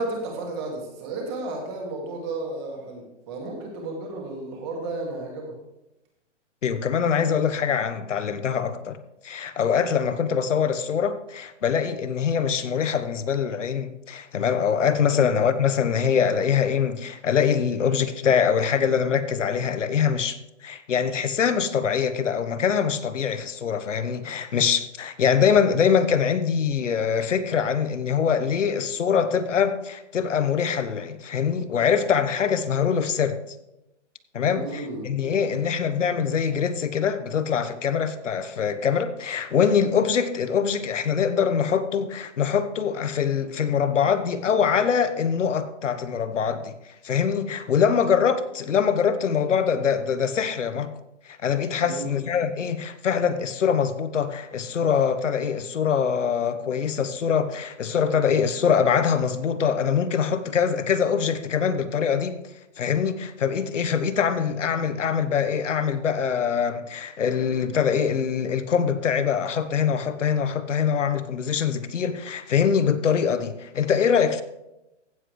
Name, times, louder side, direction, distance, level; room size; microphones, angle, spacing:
voice 1, 0.0-5.5 15.0-15.3 34.4-35.1 51.8-52.2, right 2 dB, 20° right, 2.2 m, -33 dB
voice 2, 6.6-9.0 9.2-33.4 34.3-46.7 47.0-50.9 51.3-62.4 62.8-74.4, left 7 dB, 80° left, 1.2 m, -23 dB
16.0 x 7.7 x 3.3 m
hypercardioid pair, 170°, 37 cm